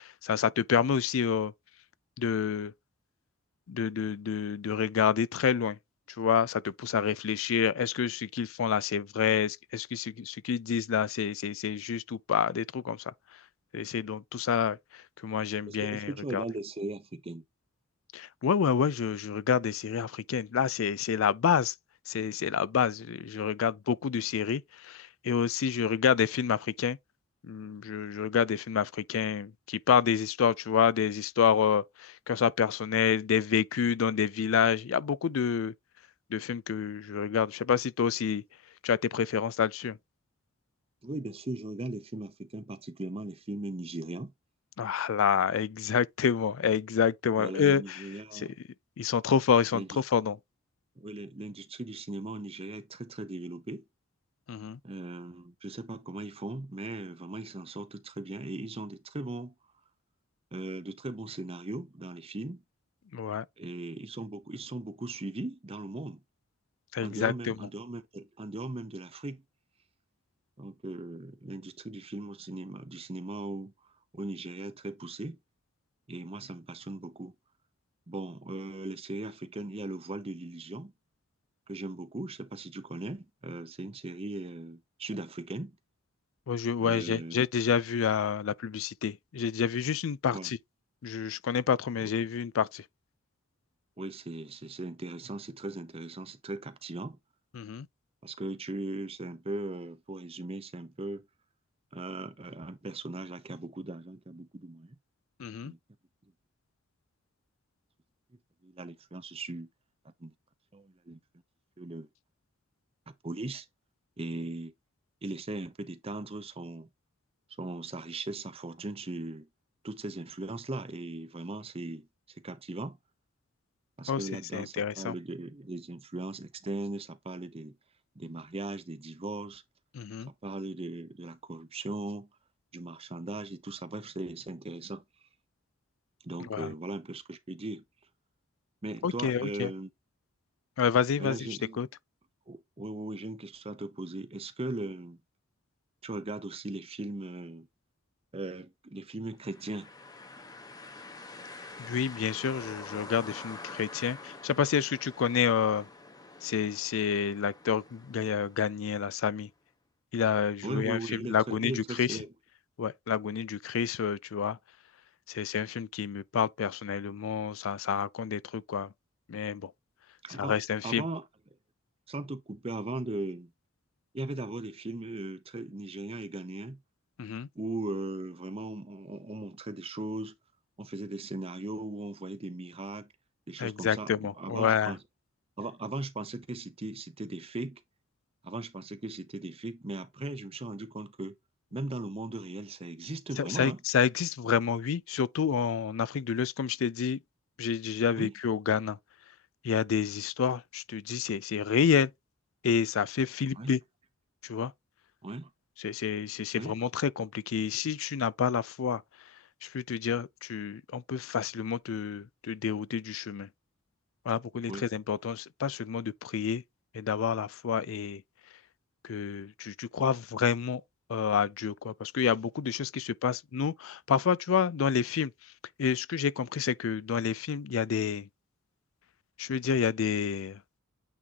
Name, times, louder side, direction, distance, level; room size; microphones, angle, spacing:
voice 1, 0.2-1.5 2.2-2.7 3.7-5.8 6.2-13.1 13.7-16.4 18.1-21.7 22.1-27.0 27.4-35.7 36.3-38.4 38.8-40.0 44.8-48.0 48.3-48.5 49.0-50.4 54.5-54.8 63.1-63.5 66.9-67.6 86.5-90.6 91.0-92.8 97.5-97.9 105.4-105.7 124.1-125.1 129.9-130.3 136.5-136.7 139.0-139.7 140.8-141.5 141.8-141.9 151.8-155.9 156.4-159.5 160.1-162.2 162.8-164.6 165.3-168.9 169.3-169.7 170.4-171.0 177.2-177.5 183.6-184.9 193.4-197.2 197.6-199.0 199.6-202.1 202.6-203.8 204.4-204.7 205.8-209.0 209.6-213.5 214.3-216.6 216.9-218.2 219.0-220.8 221.1-225.3 225.8-228.3 229.4-230.6, left 7 dB, 90° left, 0.4 m, -28 dB
voice 2, 15.7-17.4 41.0-44.3 47.4-48.5 49.7-49.9 51.0-53.8 54.8-59.5 60.5-62.6 63.6-66.2 67.0-69.4 70.6-73.7 74.1-75.4 76.1-77.3 78.1-80.9 81.7-85.7 86.8-87.5 90.3-90.5 94.0-97.2 98.2-101.3 101.9-104.9 105.6-105.8 108.6-109.7 110.0-110.3 110.7-111.2 111.8-112.1 113.1-113.7 114.2-114.7 115.2-116.9 117.6-119.5 119.8-122.1 122.4-123.0 124.0-127.8 128.2-129.6 130.3-132.3 132.7-135.0 136.2-137.8 138.8-139.9 141.2-141.9 142.5-145.2 146.0-147.7 148.3-149.9 160.6-162.3 170.2-170.5 170.8-171.2 172.1-173.5 174.1-176.8 177.5-180.3 180.8-183.1 183.5-185.0 185.6-187.8 188.4-191.3 191.7-193.8 198.2-198.3 203.6-203.7 205.2-205.5 206.5-206.7 214.7-214.9, right 2 dB, 30° right, 0.7 m, -38 dB
sound 1, 149.4-159.2, left 3 dB, 20° left, 0.9 m, -47 dB
8.8 x 3.9 x 2.8 m
head